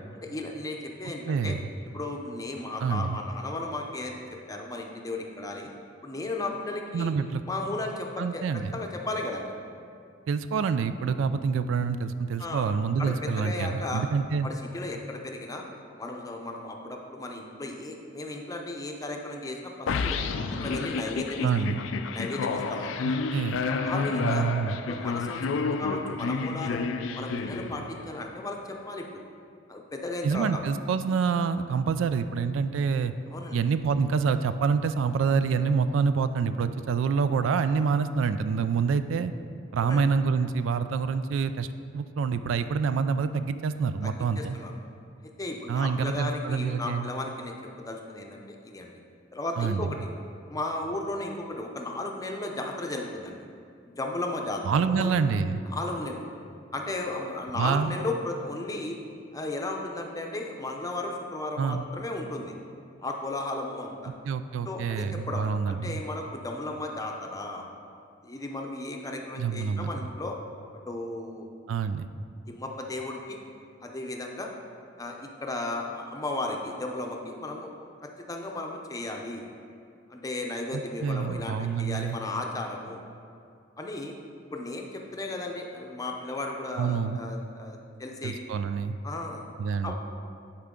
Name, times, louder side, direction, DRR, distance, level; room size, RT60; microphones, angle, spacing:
voice 1, 0.2-1.5 1.9-4.1 4.5-5.7 6.0-7.1 7.5-8.4 8.7-9.5 12.4-12.7 13.0-14.0 14.4-15.6 16.0-20.2 20.6-21.5 22.1-23.0 23.7-24.5 24.9-25.5 25.8-26.8 27.2-29.2 29.7-30.6 33.3-33.6 39.8-40.0 44.0-44.7 45.4-49.0 49.3-50.1 50.5-53.4 54.0-55.1 55.7-56.3 56.7-59.0 59.3-62.5 63.0-64.1 64.6-67.7 68.2-70.4 70.9-71.5 72.5-73.4 73.8-74.5 75.0-77.7 78.0-79.5 80.1-83.0 83.8-84.1 84.5-88.4 89.0-89.5 89.8-89.9, left 2 dB, 20° left, 2 dB, 0.6 m, -35 dB
voice 2, 1.2-1.6 2.8-3.2 6.9-7.4 8.2-8.7 10.3-14.5 21.4-21.8 23.3-23.6 24.2-24.8 30.2-33.1 33.5-39.3 39.7-41.7 41.9-44.6 45.7-47.1 49.6-49.9 54.7-55.6 57.5-58.0 61.6-61.8 64.2-66.0 69.4-69.9 71.7-72.1 80.7-82.2 86.8-87.2 88.2-89.0 89.6-89.9, right 5 dB, 90° right, 11 dB, 0.3 m, -27 dB
sound 1, 19.9-28.2, left 4 dB, 90° left, 0.4 m, -30 dB
10.5 x 4.4 x 3.7 m, 2.4 s
head